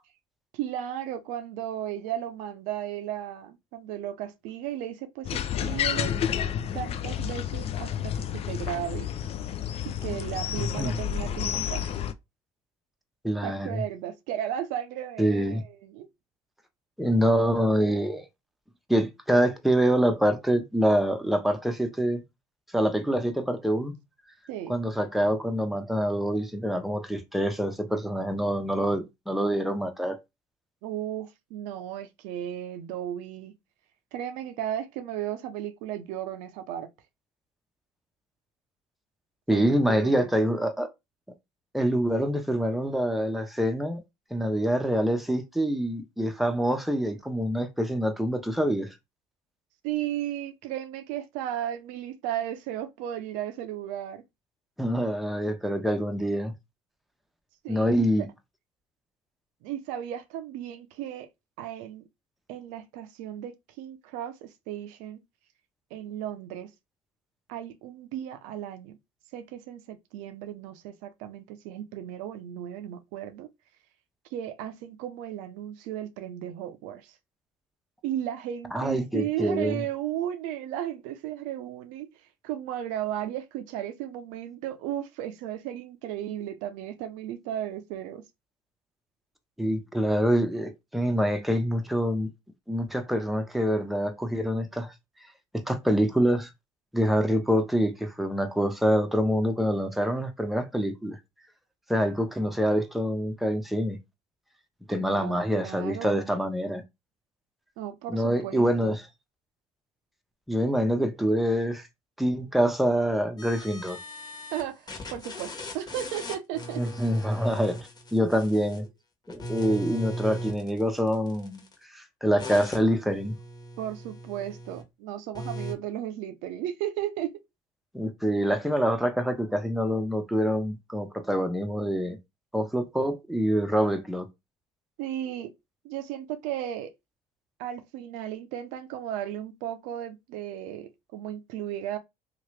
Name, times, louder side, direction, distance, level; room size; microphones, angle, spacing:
voice 1, 0.5-6.1 6.7-9.1 9.8-11.8 13.4-16.1 24.5-24.7 30.8-33.5 34.1-36.9 39.5-40.3 49.8-54.2 57.6-58.3 59.6-61.3 61.6-62.0 62.5-65.2 65.9-66.7 67.5-69.0 69.3-73.5 74.3-77.1 78.0-82.1 82.4-88.2 104.9-106.3 107.8-109.0 114.5-116.8 123.8-127.4 135.0-135.5 135.8-136.9 137.6-142.0, right 11 dB, 85° right, 0.5 m, -35 dB
sound 1, 5.2-12.1, left 9 dB, 50° left, 0.4 m, -30 dB
voice 2, 13.2-13.8 15.2-15.6 17.0-18.3 18.9-22.2 22.7-24.0 24.7-30.2 39.5-40.9 41.7-44.0 44.3-48.9 54.8-56.5 57.7-58.3 78.7-79.8 89.6-92.3 92.7-94.9 95.5-96.5 96.9-101.2 101.9-104.0 104.9-106.8 108.1-109.0 110.5-111.9 112.2-114.0 116.8-118.9 119.3-121.6 121.9-123.4 127.9-132.2 132.5-134.3, equal, ahead, 0.8 m, -26 dB
sound 2, 113.4-114.6 114.9-118.9 119.3-121.7 122.4-124.8 125.3-125.7, equal, 35° left, 1.3 m, -39 dB
2.9 x 2.5 x 3.1 m
supercardioid pair, 70°, 13 cm